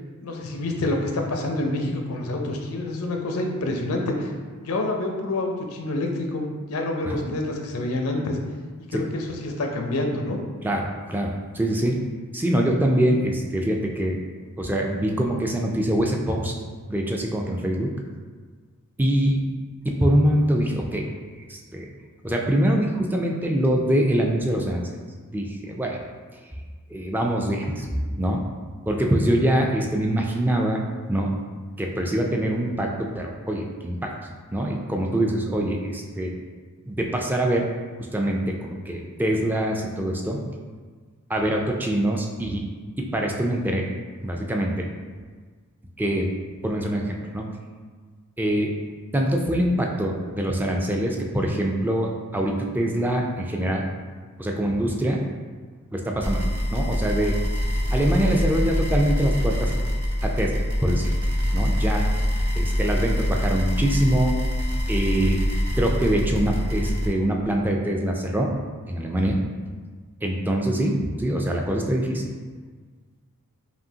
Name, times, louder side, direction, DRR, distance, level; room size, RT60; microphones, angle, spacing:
voice 1, 0.2-4.3 4.6-8.4 8.9-10.4 19.2-19.3, left 2 dB, 85° left, 2 dB, 0.6 m, -27 dB
voice 2, 11.1-12.0 12.3-14.1 14.6-16.5 16.9-17.9 19.0-19.4 19.8-21.1 21.5-21.9 22.2-24.9 25.3-26.0 26.9-28.5 28.9-30.8 31.1-31.3 31.8-36.3 36.9-37.7 38.1-40.4 41.3-42.6 43.0-43.8 44.2-44.9 46.0-46.3 46.6-47.5 48.4-48.7 49.1-53.9 54.4-55.2 55.9-57.3 57.9-59.7 60.2-61.1 61.5-62.1 62.5-64.4 64.9-65.4 65.8-68.5 68.9-69.4 70.2-72.2, right 1 dB, 10° right, 0 dB, 0.3 m, -24 dB
sound 1, 56.2-67.1, equal, 70° right, 0.8 m, -24 dB
5.1 x 2.7 x 2.8 m, 1.5 s
head